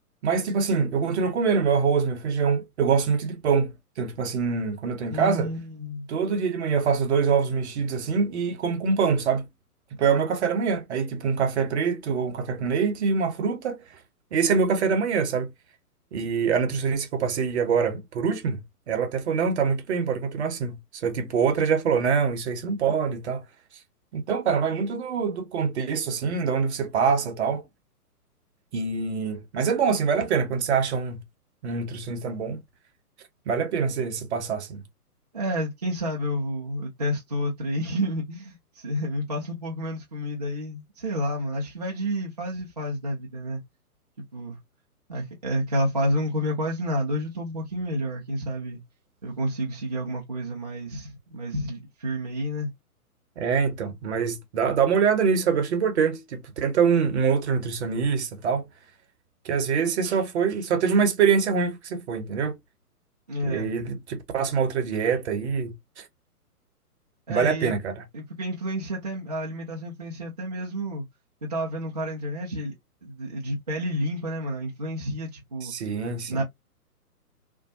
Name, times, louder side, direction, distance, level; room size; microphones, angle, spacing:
voice 1, 0.2-5.5 6.1-9.5 10.0-13.8 14.3-15.5 16.1-23.4 24.1-27.6 28.7-31.2 31.6-32.6 33.5-34.8 53.4-58.7 59.4-62.6 63.4-66.0 67.3-68.0 75.6-76.4, right 6 dB, 45° right, 0.8 m, -25 dB
voice 2, 5.1-6.1 35.3-43.6 44.3-44.6 45.1-48.8 49.2-52.7 63.3-63.7 67.3-67.7 68.1-71.0 71.4-72.7 73.0-75.7 76.3-76.4, equal, 30° right, 0.4 m, -30 dB
2.6 x 2.2 x 2.5 m
figure-of-eight pair, 125°, 46 cm